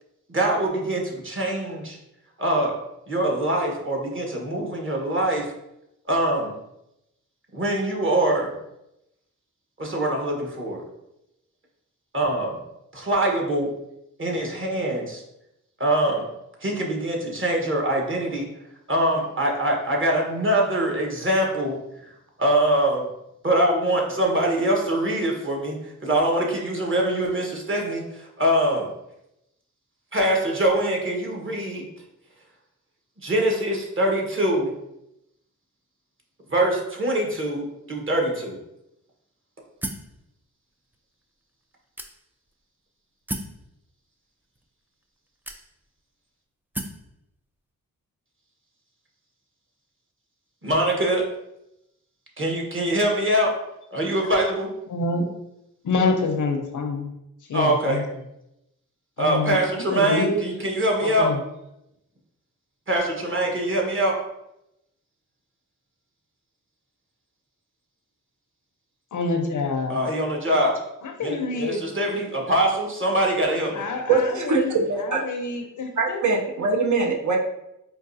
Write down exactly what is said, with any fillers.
God will begin to change uh, your life or begin to move in your life um, when you are, what's the word I'm looking for? Um, pliable in his hands. Um, he can begin to change your identity. Um, I, I, I got another example, uh, but I want somebody else to read it for me because I don't want to keep using Reverend and Mister Stephanie. Um, Pastor Joanne, can you read Genesis thirty-two, verse twenty-two through thirty-two? Monica, can you can you help me out? Are you available? Uh, Monica's on the phone. She oh, okay. Uh, Pastor Tremaine, can you, can you help me out? Pastor Tremaine, can you help me out? On the job. Uh, he on the job. Minister Stephanie, Apostle, somebody got to help me. I, I, I, I, wait a minute, wait a minute, wait.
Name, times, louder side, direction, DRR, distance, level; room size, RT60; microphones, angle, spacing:
voice 1, 0.3-2.0 2.4-2.7 3.1-5.5 6.1-6.5 7.5-8.5 9.8-10.8 12.1-12.6 12.9-13.7 14.2-15.2 15.8-16.3 16.6-18.5 18.9-21.8 22.1-22.2 22.4-23.1 23.4-28.9 30.1-31.9 33.2-34.7 36.5-38.6 50.6-51.2 52.4-53.5 53.9-54.7 57.5-58.0 59.2-61.3 62.9-64.2 69.9-70.8 71.2-73.8, right 1 dB, 35° right, -1 dB, 1.2 m, -23 dB
sound 1, 39.8-40.2 40.9-41.0 42.0-42.5 43.3-43.6 44.5-44.6 45.4-46.0 46.7-47.1, right 1 dB, 5° right, 0.3 m, -33 dB
voice 2, 54.9-55.4 55.8-57.1 57.5-58.0 59.2-60.4 61.0-61.4 69.1-70.1 71.0-72.2 73.7-74.7 75.0-76.2, left 3 dB, 60° left, 5 dB, 0.6 m, -27 dB
voice 3, 74.1-75.2 76.0-77.4, right 4 dB, 55° right, 0 dB, 0.7 m, -22 dB
4.6 x 2.3 x 2.7 m, 0.85 s
cardioid pair, 50°, 34 cm